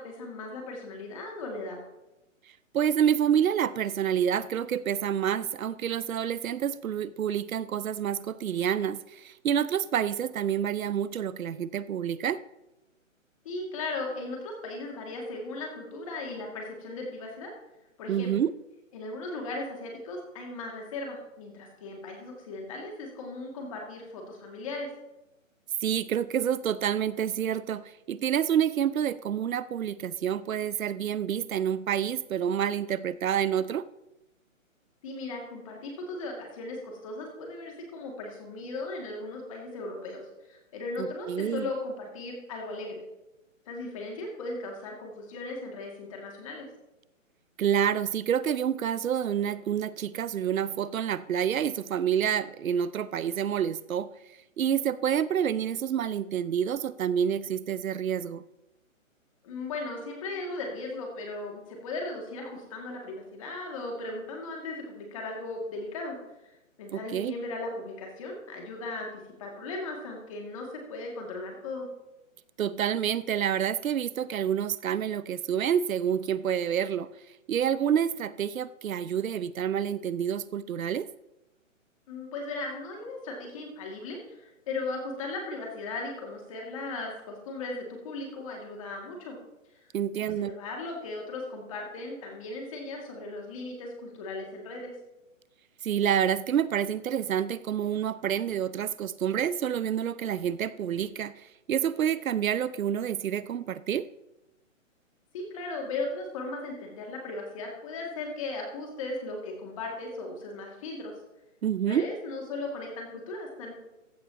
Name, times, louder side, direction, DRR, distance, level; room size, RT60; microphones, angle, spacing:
voice 1, 0.0-1.8 13.4-17.5 18.0-18.3 18.9-24.9 35.0-43.0 43.7-46.7 59.4-66.2 66.8-71.9 82.1-89.4 89.7-89.8 90.4-94.9 105.3-111.1 111.9-113.7, left 2 dB, 25° left, 0 dB, 2.4 m, -37 dB
voice 2, 2.7-12.4 18.1-18.5 25.8-33.9 41.0-41.7 47.6-54.1 54.6-58.4 66.9-67.3 72.6-77.1 77.5-81.1 89.9-90.5 95.8-104.1 111.6-112.1, right 9 dB, 85° right, 17 dB, 0.7 m, -28 dB
15.0 x 11.0 x 3.0 m, 0.95 s
hypercardioid pair, 170°, 40 cm